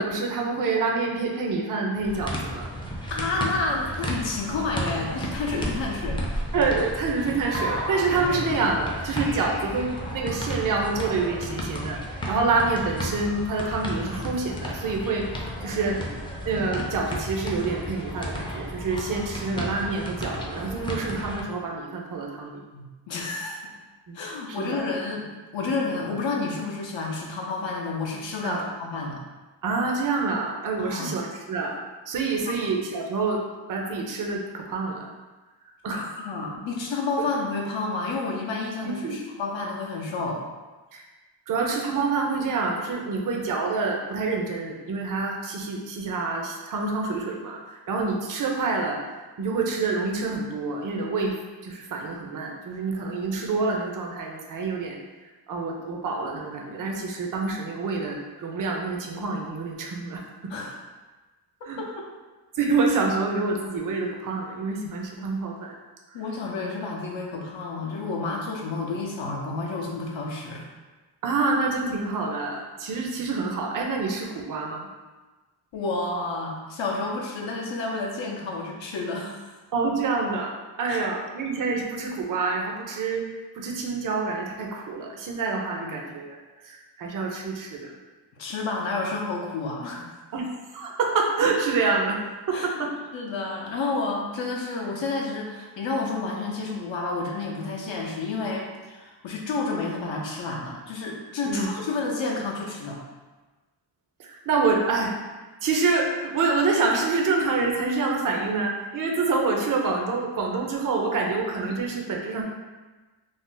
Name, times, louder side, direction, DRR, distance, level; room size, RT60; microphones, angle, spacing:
voice 1, 0.0-2.7 6.5-12.0 12.3-16.1 16.5-22.6 24.1-24.2 24.5-24.8 28.4-28.6 29.6-31.8 32.1-33.4 33.7-35.1 35.8-36.1 38.8-39.2 40.9-41.0 41.5-49.0 49.4-51.4 51.6-55.0 55.5-60.5 61.7-61.8 62.6-65.8 71.2-74.9 79.7-83.3 83.5-87.9 90.3-92.2 92.5-92.9 101.5-101.7 104.2-105.2 105.6-112.4, right 4 dB, 45° right, 1 dB, 0.5 m, -27 dB
sound 1, 2.0-21.4, equal, 10° left, 0.4 m, -33 dB
voice 2, 3.1-6.2 22.7-23.6 24.1-25.2 25.5-29.2 30.8-31.1 32.6-32.7 35.9-40.4 60.5-60.7 61.8-62.0 66.1-70.7 75.7-79.5 80.9-81.0 85.8-85.9 88.4-90.2 92.5-92.7 93.1-103.0, left 3 dB, 70° left, -1 dB, 0.6 m, -30 dB
2.5 x 2.0 x 3.7 m, 1.2 s
wide cardioid pair, 80°, 47 cm